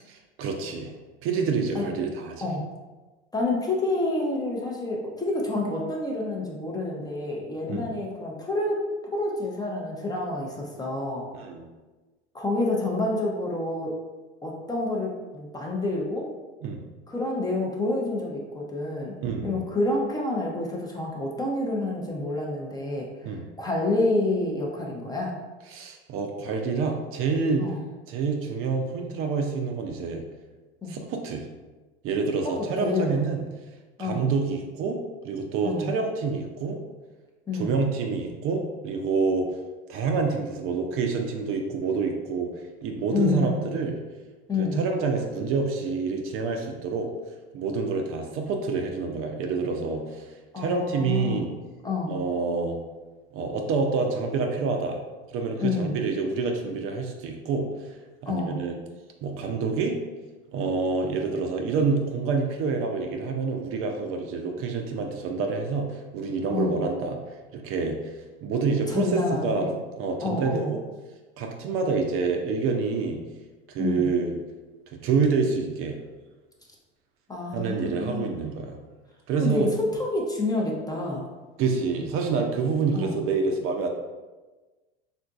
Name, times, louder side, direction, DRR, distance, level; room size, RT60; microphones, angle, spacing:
voice 1, 0.1-0.9 1.2-2.4 7.7-7.9 11.3-11.7 16.6-16.9 19.2-19.6 23.2-23.5 25.7-27.6 28.1-30.2 30.9-31.5 32.0-33.4 34.0-36.8 37.5-39.5 39.9-43.9 44.6-47.1 47.5-51.5 52.1-52.8 53.3-55.0 55.3-58.0 58.2-58.8 59.2-60.0 60.5-67.2 67.5-68.1 68.4-69.7 70.0-70.8 71.4-73.2 73.7-74.3 74.9-76.0 77.5-78.8 79.3-79.7 81.6-83.9, right 4 dB, 40° right, 3 dB, 0.4 m, -27 dB
voice 2, 3.3-11.3 12.3-13.9 14.4-16.3 17.1-19.1 19.4-23.1 23.6-25.3 27.6-27.8 30.8-31.0 32.8-33.1 34.0-34.3 35.6-35.9 37.5-37.8 43.1-43.6 44.5-44.8 50.5-51.5 51.8-52.2 55.6-56.0 58.3-58.6 66.5-66.8 68.9-69.7 70.2-70.8 73.8-74.1 77.3-78.3 79.4-81.2 82.9-83.2, left 2 dB, 10° left, -2 dB, 0.4 m, -28 dB
3.6 x 2.5 x 2.3 m, 1.2 s
hypercardioid pair, 90°, 33 cm